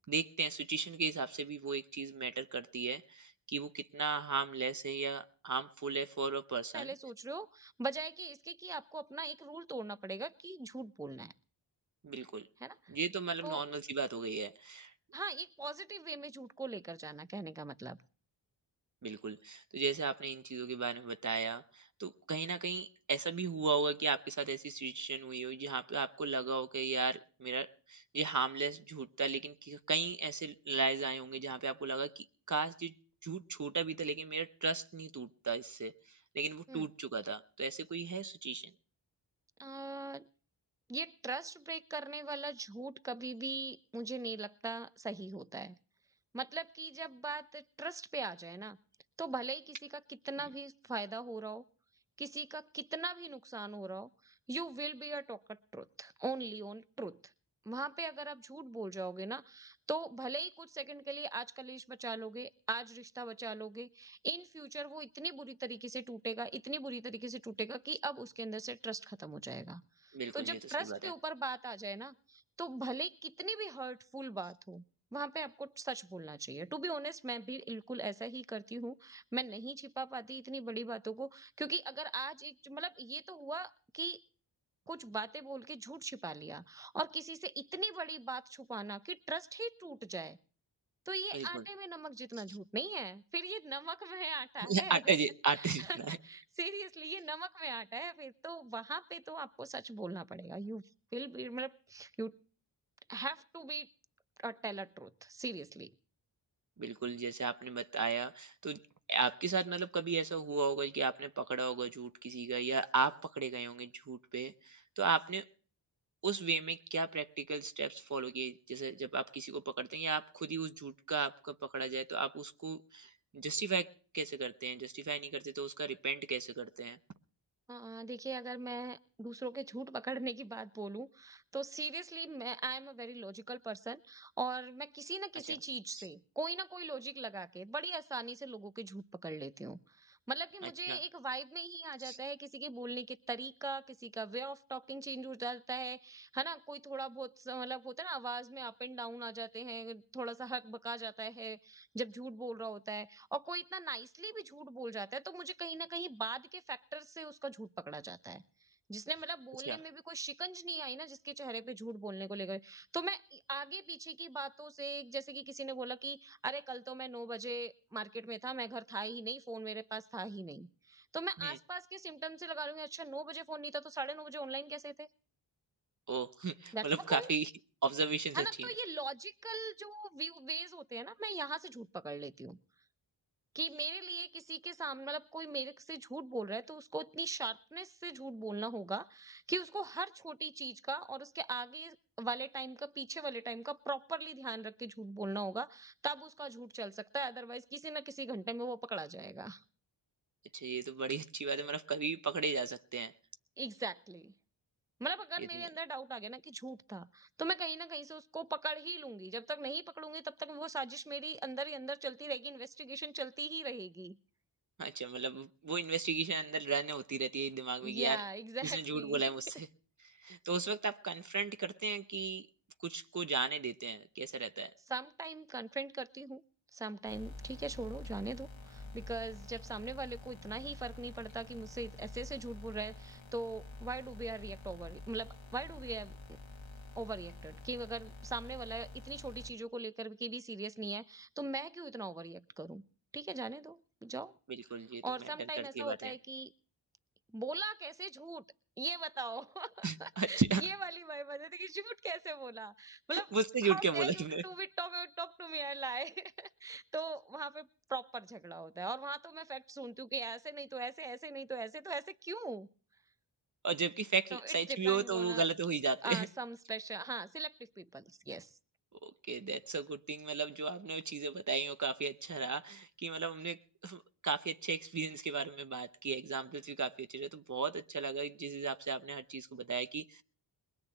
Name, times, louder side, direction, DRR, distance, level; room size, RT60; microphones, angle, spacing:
voice 1, 0.1-6.9 12.0-12.5 12.9-14.9 19.0-32.9 33.2-38.7 70.1-71.1 91.3-91.6 92.5-92.6 94.6-96.2 106.8-108.8 109.1-115.5 116.2-127.0 135.4-135.5 140.9-141.0 142.0-142.2 159.7-159.8 171.4-171.6 176.1-177.5 177.8-178.5 200.5-203.1 214.8-218.2 218.6-219.7 220.0-222.5 222.8-224.7 244.5-245.3 245.6-246.1 249.8-250.6 253.1-254.4 263.6-266.3 269.0-280.2, right 4 dB, 40° right, 12 dB, 0.8 m, -35 dB
voice 2, 6.7-11.3 12.6-12.9 13.4-13.6 15.1-18.0 36.7-36.9 39.6-40.3 40.9-45.8 46.3-48.8 49.2-51.6 52.2-57.2 57.7-74.8 75.1-84.2 84.9-90.4 91.1-95.1 95.6-96.0 96.2-100.8 101.1-102.4 103.1-103.9 104.4-105.9 127.7-158.4 158.9-175.1 176.7-177.3 178.3-182.6 183.5-199.6 203.6-204.3 205.0-214.2 217.8-219.2 224.9-226.4 226.7-236.1 237.0-242.8 243.1-244.3 245.0-246.5 247.3-248.4 248.8-253.3 253.6-262.7 264.3-265.4 266.0-268.5, right 3 dB, 5° right, 15 dB, 0.8 m, -41 dB
sound 1, 227.1-239.5, left 2 dB, 85° left, 1.9 m, -49 dB
20.5 x 6.9 x 9.1 m, 0.41 s
cardioid pair, 50°, 46 cm